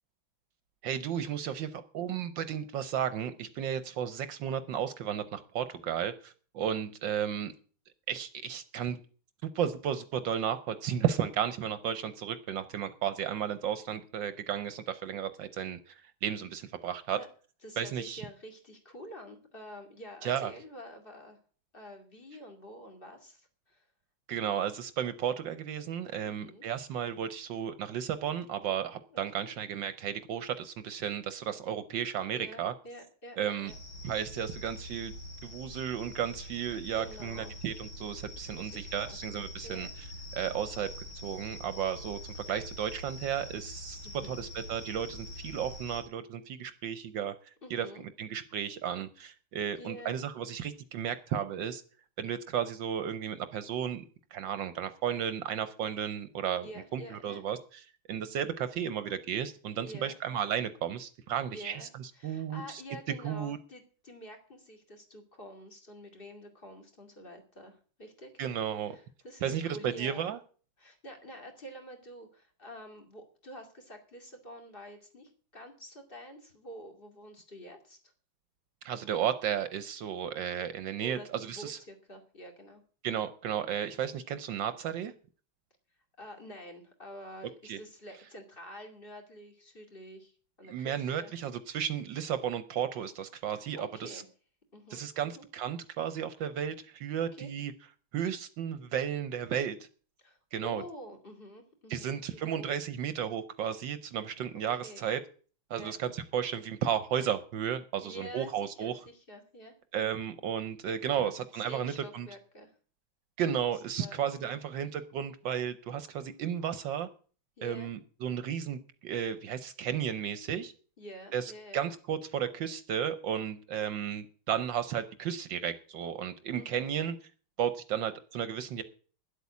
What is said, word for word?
Hey du, ich muss dir auf jeden Fall unbedingt was sagen. Ich bin ja jetzt vor sechs Monaten ausgewandert nach Portugal und ähm, ich, ich kann super, super, super doll nachvollziehen, dass man gar nicht mehr nach Deutschland zurück will, nachdem man quasi einmal ins Ausland äh, gegangen ist und da für längere Zeit sein Leben so ein bisschen verbracht hat. Ah, Ich das weiß hört sich nicht, ja richtig cool an. Ähm, ja, ja, erzähl, wa, wa, äh, wie und wo und was. genau, also es ist bei mir Portugal gewesen. Ähm, Mhm. erstmal wollte ich so nach Lissabon, aber habe dann ganz Okay. schnell gemerkt, hey, die Großstadt ist so ein bisschen, das ist so das europäische Ja, Amerika. ja, ja, ja, Ähm, ja. heißt, hier hast du ganz viel Gewusel und ganz viel, ja, Genau. Kriminalität und so, ist halt ein bisschen unsicher. Sicher. Deswegen sind wir ein bisschen Ja. äh, außerhalb gezogen. Aber so zum Vergleich zu Deutschland her ist super Mhm. tolles Wetter. Die Leute sind viel offener, die Leute sind viel gesprächiger. Jeder fängt Mhm. mit dem Gespräch an. Äh, und eine Ja. Sache, was ich richtig gemerkt habe, ist, wenn du jetzt quasi so irgendwie mit einer Person, keine Ahnung, deiner Freundin, einer Freundin oder einem Ja, Kumpel ja, oder ja. sowas, in dasselbe Café immer wieder gehst und dann zum Ja. Beispiel einmal alleine kommst, die fragen dich, hey, Ja. ist alles Ah, gut? ja, Geht's dir genau. gut? Die, die merken sich, dass du kommst und mit wem du kommst und so weiter. Richtig? Genau. Das Ich weiß nicht, wie ist das cool, bei dir ja. war. Na, na, erzähl einmal du. Ähm, wo, du hast gesagt, Lissabon war jetzt nicht ganz so deins. Wo, wo wohnst du jetzt? Also der Ort, der ist so äh, in der Nähe, Oder also das wo ist, circa? Ja, genau. genau, genau, äh, ich weiß nicht, kennst du Nazaré? Äh, nein, aber ist Okay. es le- zentral, nördlich, südlich, an der Mehr Küste? nördlich, also zwischen Lissabon und Porto ist das quasi, aber das, Okay. das Mhm, ist ganz mhm. bekannt quasi auf der Welt für Okay. die höchsten Wellen der Welt. Genau, Oh, mhm, die mhm. sind Wie hoch? fünfunddreißig Meter hoch quasi zu einer bestimmten Okay. Jahreszeit. Also Ja. das kannst du dir vorstellen wie ein paar Häuser Höhe, also so ein Ja, Hochhaus sicher, hoch. sicher. Ja. Ähm, und äh, genau, es hat einen einfachen Zehn Hintergrund. Stockwerke. Genau, ist Sozusagen, quasi der ja. einfache Hintergrund, weil du hast quasi im Wasser Ja, ähm, so einen riesen, äh, wie heißt es, Canyon-mäßig. ja, Der ist ja, ja. ganz kurz vor der Küste und ähm, dann hast du halt die Küste direkt so. Und im Mhm. Canyon baut sich dann halt zu einer gewissen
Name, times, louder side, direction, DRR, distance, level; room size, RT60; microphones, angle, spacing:
voice 1, 0.8-7.5 8.1-9.0 9.4-17.2 17.8-18.2 20.2-20.5 24.3-32.7 33.4-33.7 34.0-35.1 35.4-39.9 40.3-40.9 41.2-47.3 47.7-47.9 48.2-51.8 52.2-54.0 54.3-57.6 58.1-61.9 62.2-62.8 63.2-63.6 68.4-69.0 69.4-70.4 78.8-81.8 83.0-85.1 87.7-87.8 90.7-94.2 94.9-97.7 98.1-99.8 100.5-100.8 101.9-105.2 105.7-108.9 109.9-112.3 113.4-117.1 117.6-120.7 121.3-127.1 127.6-128.8, right 9 dB, 70° right, 12 dB, 1.4 m, -33 dB
voice 2, 17.6-21.4 21.7-23.9 26.2-26.6 29.1-29.5 32.3-33.8 37.0-37.6 38.5-39.2 39.6-39.9 44.0-44.4 47.6-48.0 49.8-50.2 56.6-57.4 59.8-60.2 61.5-61.9 62.1-68.3 68.9-70.3 70.8-78.0 81.0-82.8 86.2-91.3 93.5-94.3 94.7-95.4 97.3-97.5 100.2-102.8 104.8-105.1 105.7-105.9 108.0-109.7 111.1-112.7 114.0-114.6 117.6-117.9 121.0-121.8 126.6-127.1, equal, 25° left, 4 dB, 2.5 m, -48 dB
sound 1, 33.7-46.0, left 1 dB, 90° left, 4.3 m, -44 dB
11.0 x 8.2 x 8.3 m, 0.42 s
omnidirectional pair, 2.2 m